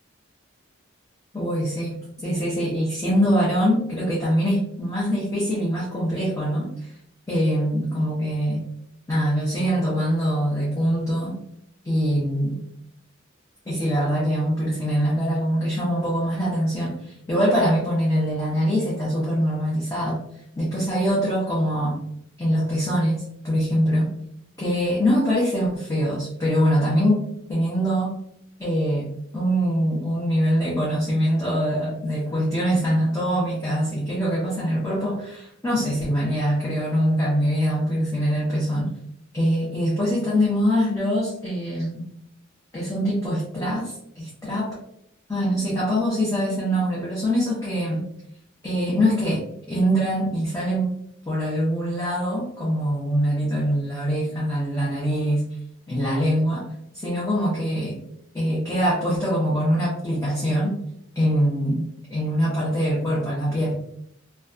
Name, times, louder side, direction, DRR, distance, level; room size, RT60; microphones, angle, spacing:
voice 1, 1.3-6.9 7.3-8.6 9.1-11.4 11.8-12.6 13.7-20.2 20.6-22.0 22.4-24.1 24.6-27.2 27.5-28.2 28.6-29.1 29.3-38.9 39.3-42.1 42.7-44.8 45.3-48.1 48.6-51.0 51.3-55.4 55.9-56.7 56.9-58.0 58.3-60.8 61.1-61.8 62.1-63.8, equal, 15° left, -7 dB, 0.5 m, -23 dB
2.6 x 2.1 x 2.3 m, 0.73 s
head